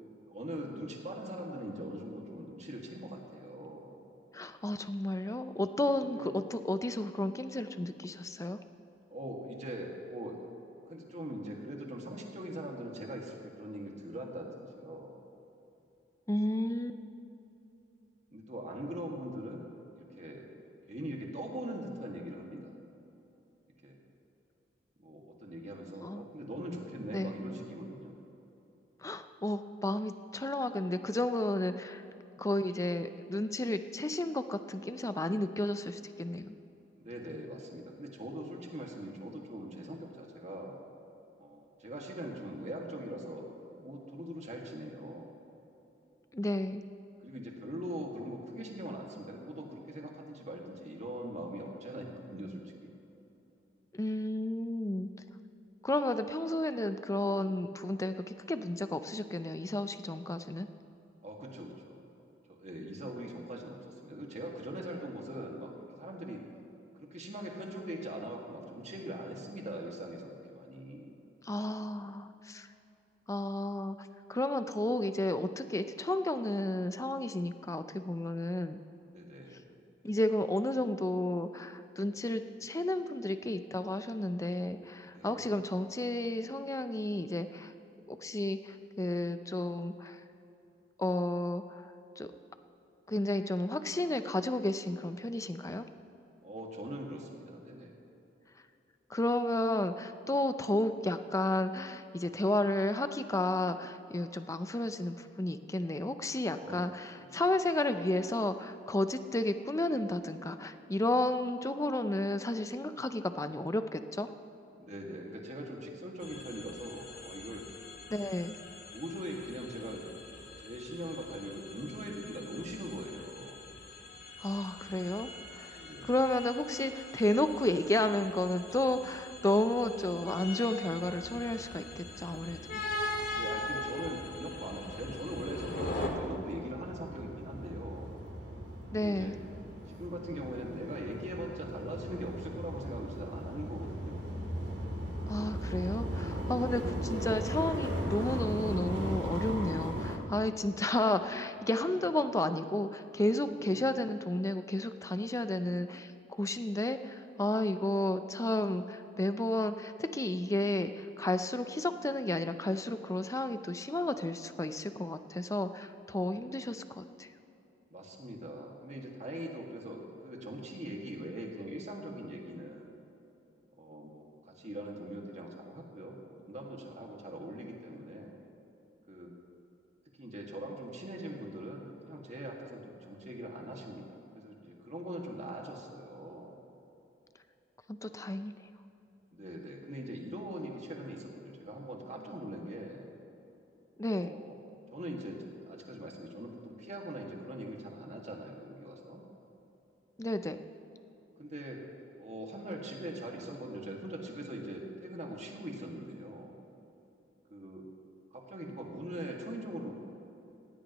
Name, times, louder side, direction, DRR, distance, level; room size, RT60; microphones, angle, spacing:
voice 1, 0.2-3.9 6.0-6.3 9.1-10.4 10.9-15.1 18.3-19.7 19.9-20.5 20.9-22.7 23.8-24.0 25.0-28.1 37.0-40.8 41.4-45.3 47.2-52.9 61.2-62.0 62.5-65.7 66.0-66.4 67.0-71.1 79.0-79.6 85.0-85.5 96.4-97.9 106.6-106.8 107.1-107.4 114.8-117.6 118.9-120.1 120.6-123.6 125.7-126.1 133.3-138.1 139.0-139.4 139.9-144.2 146.6-146.9 151.9-152.0 153.6-153.8 166.2-166.5 167.9-173.0 173.8-178.3 179.1-179.3 180.2-184.1 184.4-186.5 189.3-193.1 194.1-194.6 194.9-199.2 201.4-201.8 202.2-206.5 207.5-207.9 208.3-209.9, equal, 40° right, 0 dB, 1.9 m, -42 dB
voice 2, 4.3-8.6 16.3-16.9 26.0-26.3 27.1-27.3 29.0-32.0 32.4-36.6 46.3-46.8 53.9-55.1 55.8-58.2 58.5-60.7 71.4-72.7 73.3-78.8 80.0-87.7 88.1-90.2 91.0-91.9 92.2-92.3 93.1-95.9 99.1-114.3 118.1-118.6 124.4-125.8 126.0-132.8 138.9-139.4 145.3-167.3 187.9-188.6 194.0-194.3 200.2-200.6, left 1 dB, 20° left, 10 dB, 0.5 m, -32 dB
udelnaya zug, 116.2-136.1, left 2 dB, 60° left, 2.0 m, -42 dB
sound 1, 130.8-150.2, equal, 85° right, 2.9 m, -39 dB
18.5 x 16.5 x 3.0 m, 3.0 s
head